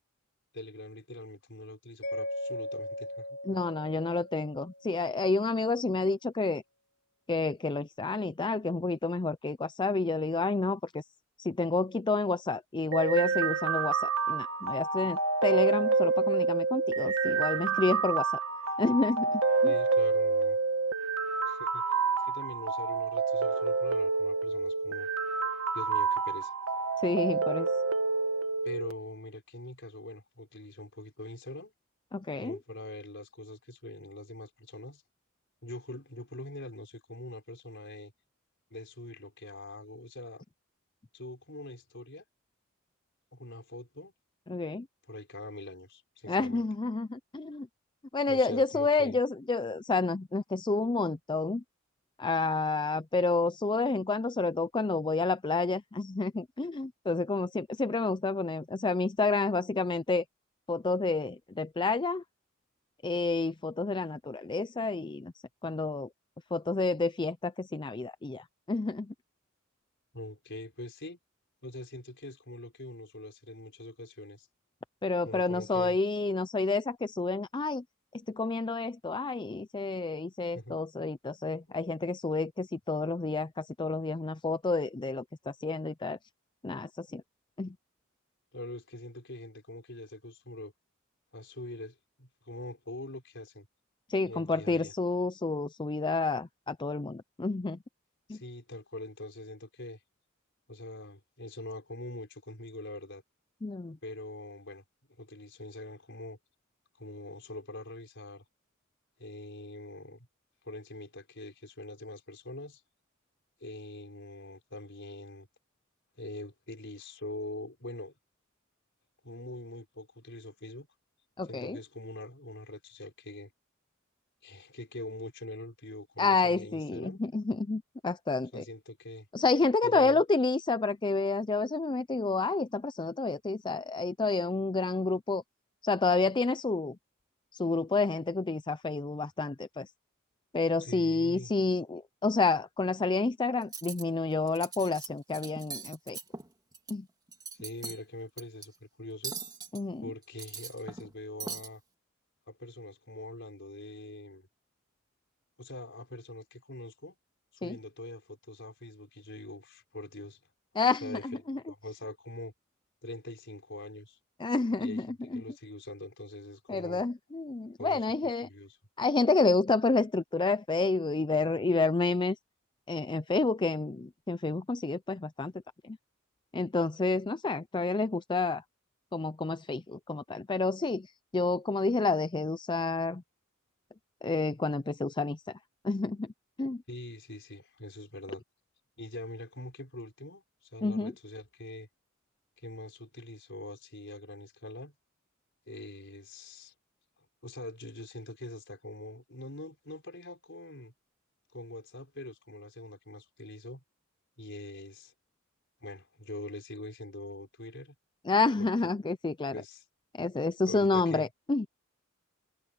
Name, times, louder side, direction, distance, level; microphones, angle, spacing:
voice 1, 0.5-3.4 19.6-20.6 21.5-21.8 22.2-25.1 25.7-26.5 28.6-31.7 32.4-35.0 35.6-38.1 38.7-40.4 41.1-42.2 43.3-44.1 45.1-46.6 48.3-49.2 70.1-71.2 71.6-74.5 75.2-76.0 80.5-80.8 81.7-81.8 88.5-90.7 91.3-93.7 94.3-94.9 98.3-100.0 100.7-103.2 104.0-104.8 105.2-106.4 107.0-108.4 109.2-110.3 110.6-112.8 113.6-115.5 116.2-118.1 119.2-120.9 121.5-123.5 124.4-127.2 128.5-129.3 129.8-130.2 140.8-141.5 147.5-149.4 150.0-151.8 152.5-154.5 155.6-157.2 157.5-160.4 161.0-162.5 163.0-164.2 164.8-167.0 167.8-168.8 186.9-188.4 189.0-190.4 190.7-191.9 192.6-195.0 195.7-196.7 197.4-200.9 201.5-203.8 204.4-205.1 205.8-208.0 208.6-208.9 209.5-209.8 210.7-211.3, left 2 dB, 60° left, 5.2 m, -43 dB
Mallet percussion, 2.0-5.0, left 1 dB, 75° left, 3.5 m, -38 dB
voice 2, 3.5-6.6 7.3-11.0 11.4-18.4 18.8-19.7 27.0-27.7 32.1-32.6 44.5-44.9 46.3-47.7 48.1-51.6 52.2-60.2 60.7-62.2 63.0-65.3 65.6-66.1 66.5-69.1 75.0-77.8 78.1-86.2 86.6-87.2 87.6-87.8 94.1-97.8 98.3-98.4 103.6-104.0 121.4-121.8 126.2-128.6 129.3-135.4 135.8-137.0 137.5-139.9 140.5-146.2 146.9-147.1 149.7-150.1 157.6-157.8 160.8-161.6 164.4-165.1 165.3-165.4 166.7-168.5 169.0-172.4 172.9-175.5 175.8-176.0 176.5-178.6 179.1-183.2 184.2-185.6 185.8-186.3 186.6-186.8 190.8-191.1 208.3-209.6 210.2-211.7, left 3 dB, 20° left, 0.5 m, -29 dB
sound 1, 12.9-28.9, right 4 dB, 70° right, 2.0 m, -28 dB
Cutlery silverware, 143.6-144.0 144.5-145.1 145.3-146.9 147.3-148.0 148.4-148.7 149.2-149.8 150.2-151.1 151.4-151.7, right 5 dB, 20° right, 2.4 m, -40 dB
head